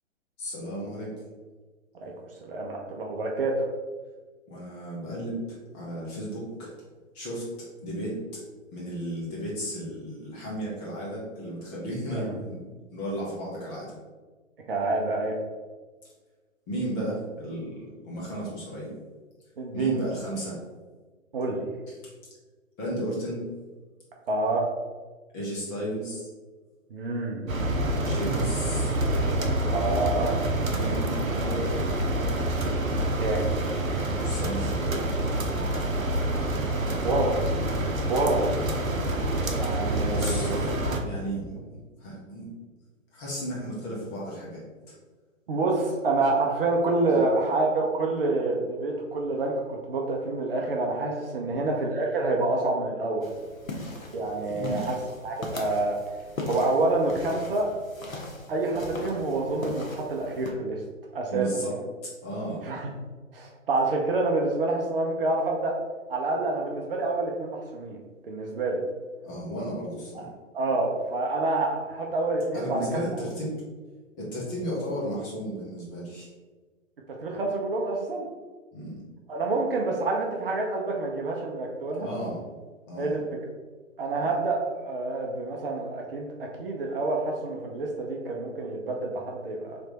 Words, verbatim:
السلام عليكم. عليكم السلام ورحمة الله وبركاته. وانا بقلب على الفيسبوك شفت ديبيت من الديبيتس الحامية كالعادة اللي بتخلينا إمم. نولع في بعض كالعادة. كالعادة أيوه. مين بقى ال... هما خمس مصارعين. مين بقى ادّيني. الخمسة؟ قُل لي. راندي أورتن، آه. ايجي ستايلز، إمم. شيمس، آه. جامد. سامي زين. واو، واو. بص يعني يعني ه- حاسس ان احنا نختلف في بعض الحاجات. بُص، أنا حرفيًا كل حاجة وكل debate وكل بنك كنت بابدأ فيه من الآخر، أنا حاسس إن هنا في الآخر هيبقى أصعب من الأول. يعني حاسس إن هيبقى هو أولًا الخمسة أي حد فيهم هو أظن بيتحط الأخير في الlist أساسًا يعني. بالظبط اه فعشان كده أنا بالنسبة لي حاسس إن أنا ممكن أعرف أبدأ على الأقل أنا بالنسبة لي أول اتنين محسومين بالنسبة لي. اه وانا برضه الصراحة. آه، فأنا هاحط أول اتنين انا وبعد بالنسبة لي كده الترتيب الترتيب يعتبر محسوم بالنسبة لي. الترتيب الخمسة كلهم أساسًا؟ مم. أنا ممكن بس عارف أنت في حاجات قلبك ما يجيبهاش إنك تقولها، اه هي دي اه الفكرة. أنا هابدأ آه، بمثلًا أكيد أكيد الأول حاسه إنه في الليستة دي كان ممكن يتبدل بحد يبقى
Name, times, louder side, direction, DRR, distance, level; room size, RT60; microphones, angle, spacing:
voice 1, 0.4-1.1 4.5-5.4 5.7-6.7 7.1-8.4 8.7-12.6 12.9-14.0 16.7-18.9 19.7-20.6 22.0-22.1 22.8-23.5 25.3-26.3 28.0-28.9 30.7-31.8 34.2-34.9 40.1-41.6 42.0-42.5 43.1-44.9 47.1-47.2 51.4-51.6 54.6-54.9 61.3-61.7 62.0-62.6 69.2-70.3 72.5-73.5 74.2-76.3 78.7-78.9 82.0-82.4 82.9-83.2, equal, 20° left, -5 dB, 1.0 m, -34 dB
voice 2, 2.4-3.7 12.1-12.4 14.7-15.4 19.6-20.0 21.3-21.6 24.3-24.7 26.9-27.6 29.7-30.3 33.2-33.5 37.0-37.3 38.1-38.5 39.5-40.7 45.5-53.2 54.1-54.9 55.2-56.0 56.4-57.7 58.5-60.8 61.1-61.7 62.6-62.9 63.3-65.8 66.1-68.0 68.3-68.8 70.1-70.2 70.5-73.0 77.1-78.3 79.3-82.1 83.0-83.2 84.0-89.8, right 2 dB, 45° right, 0 dB, 0.7 m, -27 dB
sound 1, 27.5-41.0, right 1 dB, 85° right, 0.8 m, -27 dB
sound 2, 53.2-60.5, left 2 dB, 90° left, 1.0 m, -39 dB
3.3 x 3.2 x 4.0 m, 1.3 s
figure-of-eight pair, 135°, 40 cm